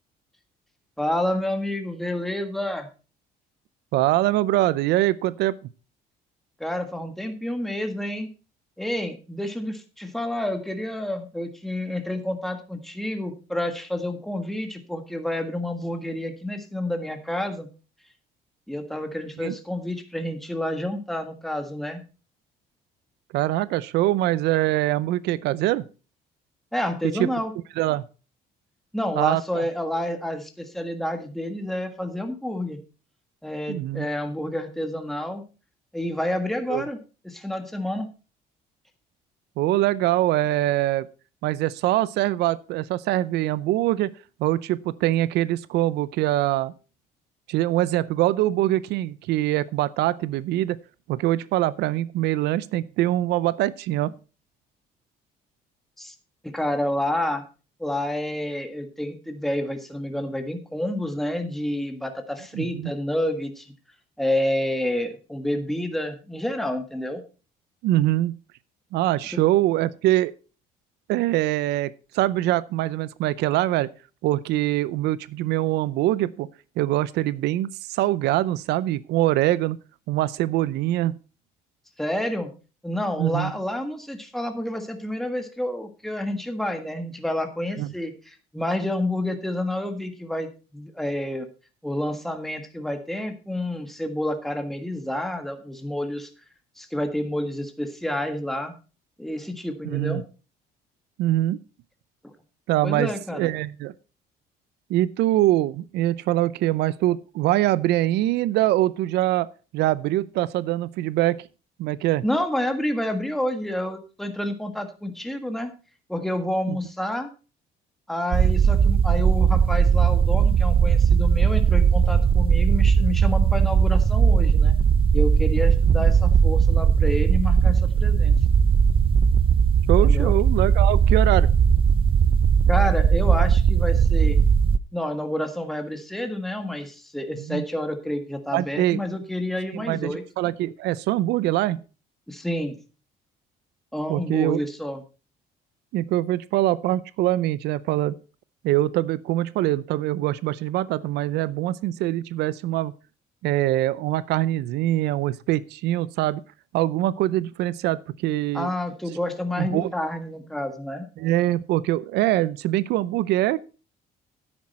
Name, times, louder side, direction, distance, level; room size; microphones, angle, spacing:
voice 1, 1.0-2.9 6.6-8.3 8.8-17.7 18.7-22.0 26.7-27.5 28.9-32.8 33.4-35.4 35.9-37.0 37.2-38.1 56.0-56.1 56.4-57.4 57.8-63.7 64.2-67.2 69.3-69.4 82.0-82.5 82.8-91.5 91.8-96.3 96.8-98.7 99.2-100.2 102.2-102.3 102.8-103.5 112.2-115.7 116.1-117.3 118.1-124.8 125.1-128.4 130.0-130.4 132.7-134.4 134.9-140.2 142.3-142.7 143.9-145.0 158.5-161.1, left 1 dB, ahead, 1.5 m, -29 dB
voice 2, 3.9-5.6 19.4-19.5 23.3-25.8 27.2-27.3 27.8-28.0 29.2-29.7 33.7-34.1 36.7-36.9 39.6-41.1 41.4-44.1 44.4-46.7 47.5-50.8 51.1-54.1 62.5-62.9 67.8-68.4 68.9-70.3 71.1-73.9 74.2-76.5 76.8-79.8 80.1-81.2 83.2-83.5 87.8-87.9 99.8-100.2 101.2-101.6 102.7-103.9 104.9-109.5 109.7-111.4 111.8-112.2 116.7-116.8 129.9-131.5 137.5-137.6 138.5-139.0 139.7-141.8 144.1-144.6 145.9-148.1 148.6-152.9 153.4-156.4 156.7-158.7 159.6-159.9 161.2-163.6, right 15 dB, 80° right, 0.5 m, -23 dB
sound 1, 118.3-134.8, right 7 dB, 30° right, 0.5 m, -18 dB
10.0 x 8.8 x 4.2 m
cardioid pair, 110°, 17 cm